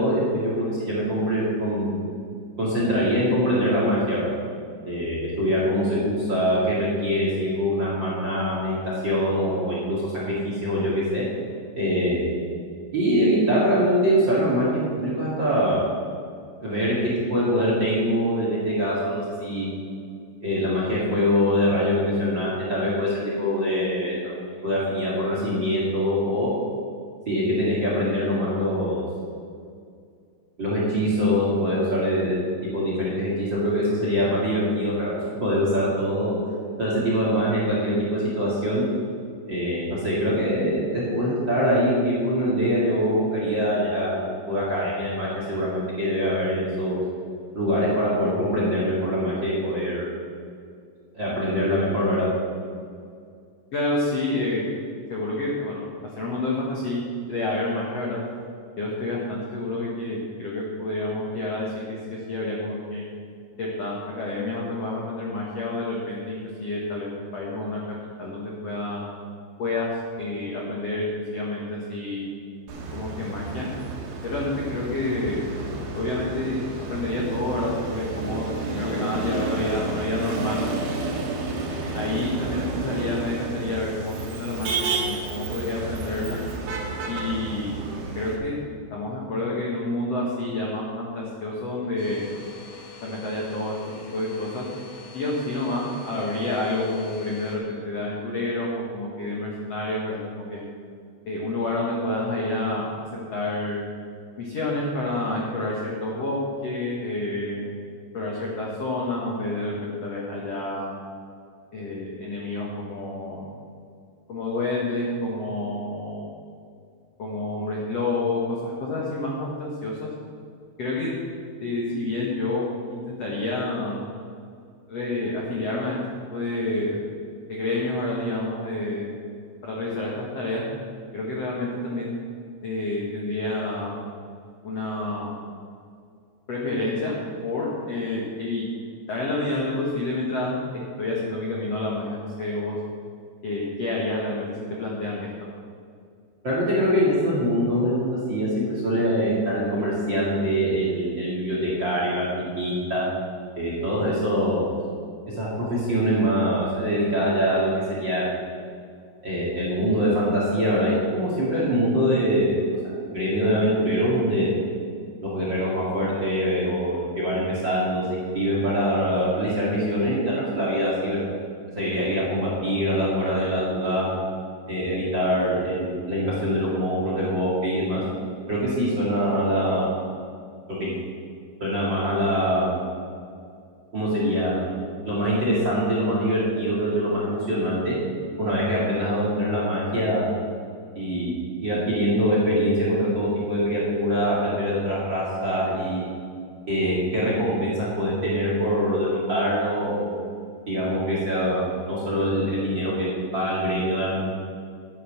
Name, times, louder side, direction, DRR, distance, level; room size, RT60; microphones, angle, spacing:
voice 1, 0.0-2.0 2.6-4.3 4.8-8.8 9.0-11.2 11.8-12.3 12.9-15.9 16.6-17.0 17.3-19.7 20.4-23.1 23.4-26.5 27.2-29.0 30.6-32.4 32.7-36.4 36.8-38.8 39.5-44.2 44.5-47.0 47.5-50.1 51.1-52.3 146.4-153.0 153.6-154.7 155.3-158.3 159.2-164.5 165.2-171.3 171.7-174.1 174.7-178.0 178.5-180.0 180.7-180.9 181.6-182.8 183.9-184.7 185.0-188.0 188.4-190.3 190.9-196.1 196.7-200.1 200.7-204.2, equal, 40° right, -5 dB, 1.7 m, -24 dB
voice 2, 53.7-54.6 55.1-55.8 56.1-57.0 57.3-58.2 58.8-63.0 63.6-67.8 68.2-69.1 69.6-69.9 70.2-71.0 71.3-72.3 72.9-73.7 74.2-75.4 75.9-76.6 76.9-80.7 81.9-86.4 87.1-87.7 88.1-88.6 88.9-92.3 93.0-93.8 94.1-94.6 95.1-100.6 101.3-102.9 103.3-103.8 104.4-107.6 108.1-111.0 111.7-113.5 114.3-116.3 117.2-120.1 120.8-121.1 121.6-122.6 123.1-124.0 124.9-126.0 126.3-127.0 127.5-129.1 129.6-130.6 131.1-132.2 132.6-133.9 134.6-135.3 136.5-137.2 137.4-138.6 139.1-142.7 143.4-145.3, left 2 dB, 80° left, -4 dB, 1.4 m, -28 dB
Motor vehicle (road), 72.7-88.4, right 3 dB, 60° right, 3.1 m, -31 dB
Domestic sounds home sounds, 92.0-97.6, left 5 dB, 50° left, 4.1 m, -44 dB
11.0 x 9.4 x 6.7 m, 2.2 s
omnidirectional pair, 5.7 m